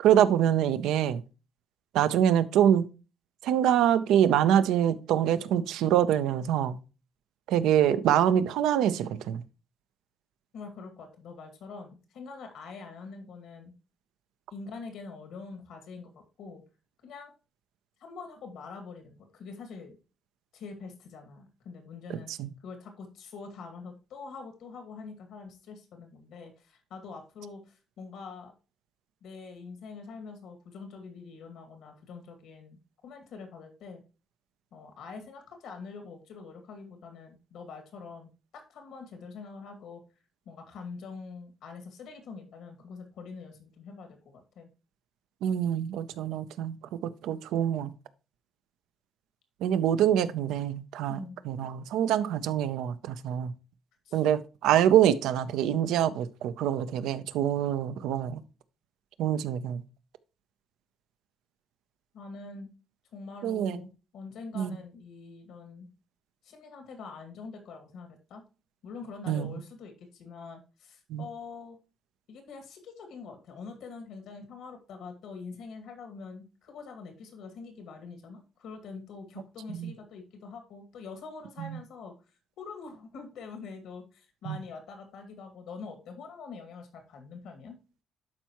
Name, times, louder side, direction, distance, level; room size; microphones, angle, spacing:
voice 1, 0.0-1.2 1.9-2.9 3.4-6.8 7.5-9.4 22.4-22.5 45.4-47.9 49.6-51.2 51.5-53.5 54.1-58.4 59.2-59.8 63.4-63.8 64.5-64.7 69.3-69.6 71.1-71.2 79.8-79.9 81.6-81.7 84.5-84.6, right 10 dB, 90° right, 0.5 m, -25 dB
voice 2, 10.5-13.7 14.5-16.6 17.0-17.3 18.0-20.0 20.5-22.3 22.6-28.5 29.2-34.0 34.7-40.0 40.5-44.7 51.1-51.4 54.1-54.2 62.1-62.7 63.1-65.9 66.4-68.4 68.8-71.8 72.3-82.1 82.6-87.8, left 4 dB, 85° left, 2.0 m, -44 dB
11.5 x 4.5 x 3.0 m
cardioid pair, 90°, 0 cm